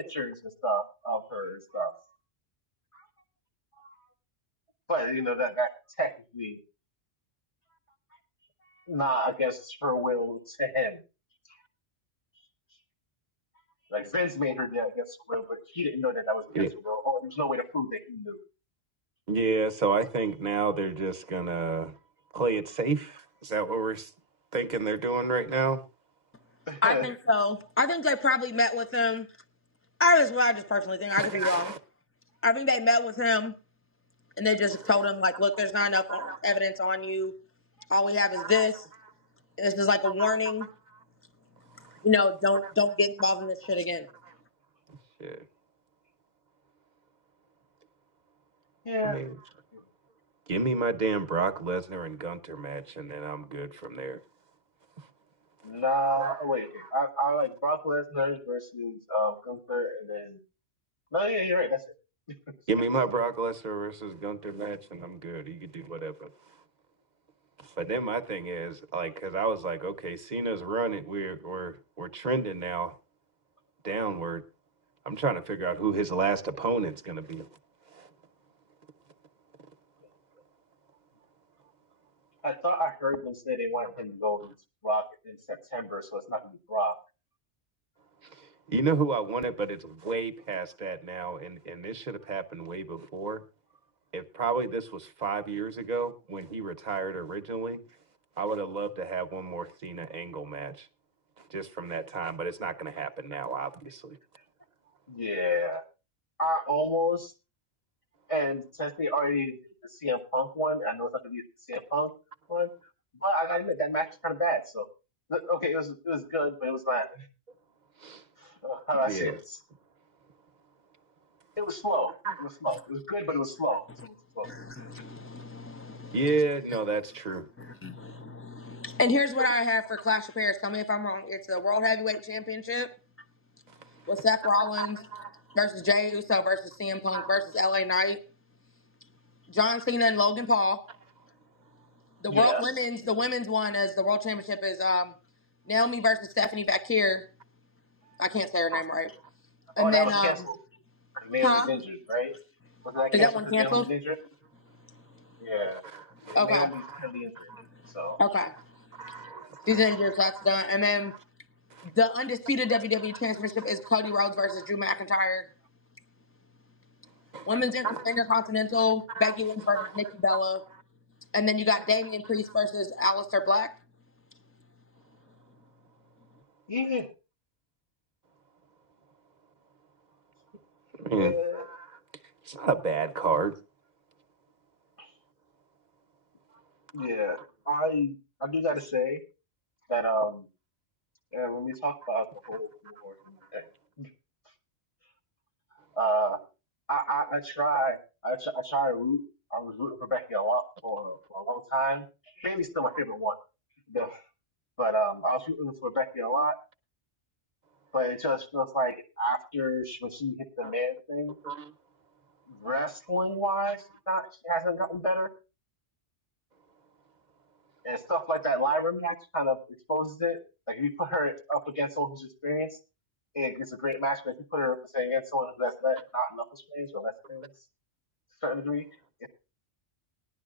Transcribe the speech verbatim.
pictures and stuff of her and stuff. But you know that that technically not against her will to him. Like Vince made her do it against her will, but he didn't know that that was against her will. Or there's no way to prove that he knew. Yeah, so I think now they're just gonna play it safe. Is that what we're thinking they're doing right now? I think so. I think they probably met with him. I just, well, I just personally think I could be wrong. I think they met with him, and they just told him like, "Look, there's not enough evidence on you. All we have is this. This is like a warning. You know, don't don't get involved in this shit again." Shit. Yeah. I mean, give me my damn Brock Lesnar and Gunter match, and then I'm good from there. Nah, wait. I, I like Brock Lesnar versus uh, Gunther, and then. No, yeah, you're right. That's it. Give me my Brock Lesnar versus Gunther match, and I'm good. You could do whatever. But then my thing is, like, because I was like, okay, Cena's running. We're we're we're trending now downward. I'm trying to figure out who his last opponent's gonna be. I thought I heard them say they wanted him to go to Brock in September, so it's not going to be Brock. You know who I wanted, but it's way past that now, and, and this should have happened way before. If probably this was five years ago when he retired originally, I would have loved to have one more Cena Angle match just from that time, but it's not going to happen now, obviously. Yeah. I almost, and since they already did the C M Punk one, I know it's not going to be the C M Punk one, but I gotta admit that match is kind of bad. So okay, it was it was good, but it was not. How do I say this? It was slow. It was slow. It was good, but it was slow. It was slow. Yeah, no, that's true. And here's what I have for Clash of Paris. Tell me if I'm wrong. It's the World Heavyweight Championship with Seth Rollins versus Jey Uso versus C M Punk versus L A Knight, John Cena and Logan Paul. The world yes. women's the women's one as the world championship is um, Naomi versus Stephanie Vakir. I can't say her name right. And oh, then that was canceled. Um, Naomi huh? injured, right? Was that is that one canceled? Yeah. Okay. Injured, so. Okay. She's injured, so that's done. And then the undisputed W W E Championship is Cody Rhodes versus Drew McIntyre. Women's Intercontinental, Becky Lynch versus Nikki Bella. And then you got Damian Priest versus Aleister Black. Yeah. Mm. It's not a bad card. Yeah. I I do gotta say that um yeah, when we talk about the whole uh I, I, I try I try I try to root I was rooting for Becky a lot for, for a long time. Bailey's still my favorite one. But, but um I was rooting for Becky a lot. But it just feels like after she, when she hit the man thing, wrestling wise, not she hasn't gotten better. And stuff like that Lyra match kind of exposes it. Like if you put her up against someone who's experienced, it's a great match. But if you put her up against someone who has not enough experience or less experience, to a certain degree, it,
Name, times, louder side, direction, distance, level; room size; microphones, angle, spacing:
voice 1, 0.0-1.9 3.8-3.9 4.9-5.7 6.0-6.6 8.9-11.0 13.9-18.4 26.7-27.1 48.8-49.2 49.7-49.8 55.6-60.4 61.1-61.8 82.4-84.4 84.8-87.0 105.1-105.8 106.4-107.3 108.3-111.4 111.7-112.1 112.5-112.7 113.2-114.9 115.3-117.2 118.4-119.6 121.6-122.1 122.4-124.5 142.3-142.6 149.8-150.6 151.1-152.3 152.8-153.3 153.6-154.2 155.4-155.8 156.2-157.5 157.9-158.2 167.5-167.8 176.7-177.1 181.2-181.7 186.9-187.4 187.6-189.2 189.9-190.5 191.3-193.6 194.0-194.1 196.0-196.4 196.9-198.0 198.2-199.2 199.5-202.0 202.4-203.4 203.9-204.2 204.8-206.6 207.9-211.4 212.5-215.3 217.8-220.4 220.7-222.7 223.3-227.5 228.4-228.8 229.2-229.3, left 1 dB, 30° left, 1.6 m, -29 dB
voice 2, 19.3-21.9 22.3-24.1 24.5-25.8 31.2-31.8 36.1-36.4 38.4-38.7 40.2-40.4 41.9-42.0 42.6-42.7 45.2-45.4 49.0-49.3 50.5-54.2 56.1-56.4 62.7-66.3 67.6-72.9 73.8-74.4 75.1-77.5 77.9-78.1 84.4-84.5 88.2-93.4 94.1-97.8 98.4-100.9 101.5-104.2 118.0-118.2 118.9-119.4 122.2-122.4 126.1-127.5 129.4-129.5 134.6-134.9 135.1-135.3 137.1-137.3 148.7-148.8 155.9-156.4 157.5-157.6 158.9-160.1 161.7-161.9 163.6-163.7 167.3-167.5 167.8-168.2 169.1-169.3 169.7-169.9 181.0-181.8 182.4-183.6 187.0-187.1 210.6-210.7 211.4-211.7 213.6-213.7, right 4 dB, 40° right, 0.9 m, -31 dB
voice 3, 26.8-29.3 30.0-31.7 32.4-33.5 34.4-37.3 37.9-38.8 39.6-40.7 42.0-44.1 124.4-126.2 127.6-132.9 134.1-135.0 135.5-138.2 139.5-140.8 142.2-145.1 145.7-147.2 148.2-149.1 149.8-150.4 151.4-151.7 153.1-153.9 156.3-156.7 158.2-158.6 159.7-161.1 162.0-165.5 167.5-170.6 171.3-173.7, left 3 dB, 15° left, 0.7 m, -26 dB
19.5 x 11.0 x 2.4 m
omnidirectional pair, 1.2 m